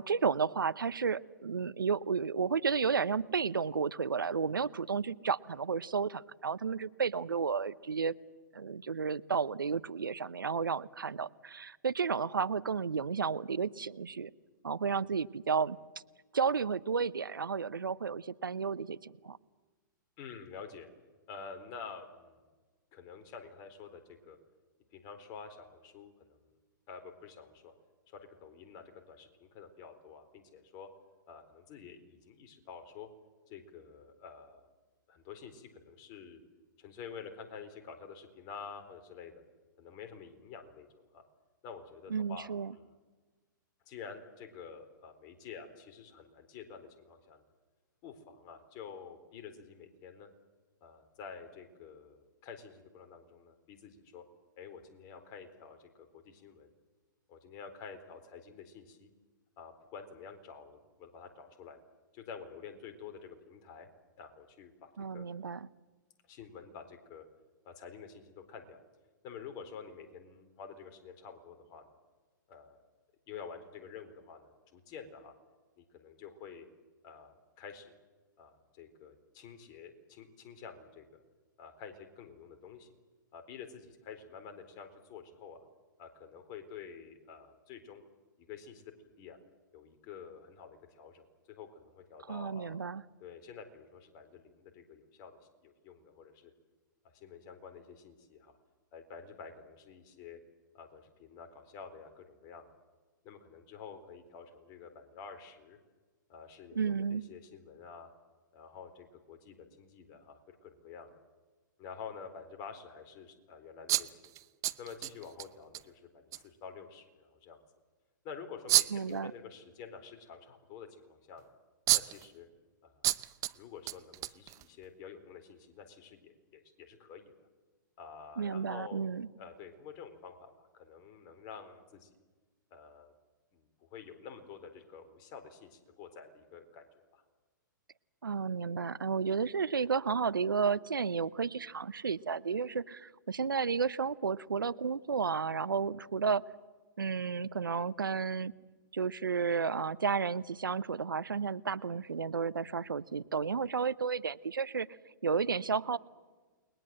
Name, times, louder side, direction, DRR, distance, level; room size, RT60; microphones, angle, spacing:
voice 1, 0.0-8.1 8.5-14.3 14.6-15.8 16.3-19.4 42.1-42.7 65.0-65.7 92.3-93.0 106.7-107.2 118.9-119.3 128.4-129.3 138.2-146.4 147.0-148.5 148.9-154.9 155.2-156.0, right 5 dB, 85° right, 19 dB, 0.7 m, -32 dB
voice 2, 20.2-20.9 21.3-22.4 22.9-24.4 24.9-26.4 26.9-27.7 28.1-30.9 31.3-33.1 33.5-34.7 35.1-36.4 36.8-39.4 39.8-41.2 41.6-43.0 43.9-47.4 48.0-50.3 50.8-54.2 54.6-56.7 57.3-59.1 59.6-61.8 62.1-63.9 64.2-64.9 65.1-65.3 66.3-67.3 67.6-68.8 69.2-71.9 72.5-72.8 73.3-75.3 75.8-76.7 77.0-77.9 78.4-81.2 81.6-82.9 83.3-85.6 86.0-88.0 88.4-89.4 89.7-92.8 93.2-95.3 95.6-96.5 97.1-98.6 98.9-100.4 100.7-102.7 103.2-105.8 106.3-108.1 108.5-111.1 111.8-114.2 114.8-117.6 118.2-121.5 121.9-122.5 122.8-123.0 123.5-127.3 128.0-129.1 129.4-132.1 132.7-133.1 133.5-137.2, left 6 dB, 40° left, 7 dB, 4.1 m, -49 dB
sound 1, 113.9-115.5 115.7-115.8 116.3-116.4 118.7-119.1 121.4-121.5 121.9-122.3 123.0-123.5 123.9-124.8, right 17 dB, 30° right, 0.8 m, -29 dB
29.0 x 21.5 x 7.7 m, 1.3 s
hypercardioid pair, 115°, 11 cm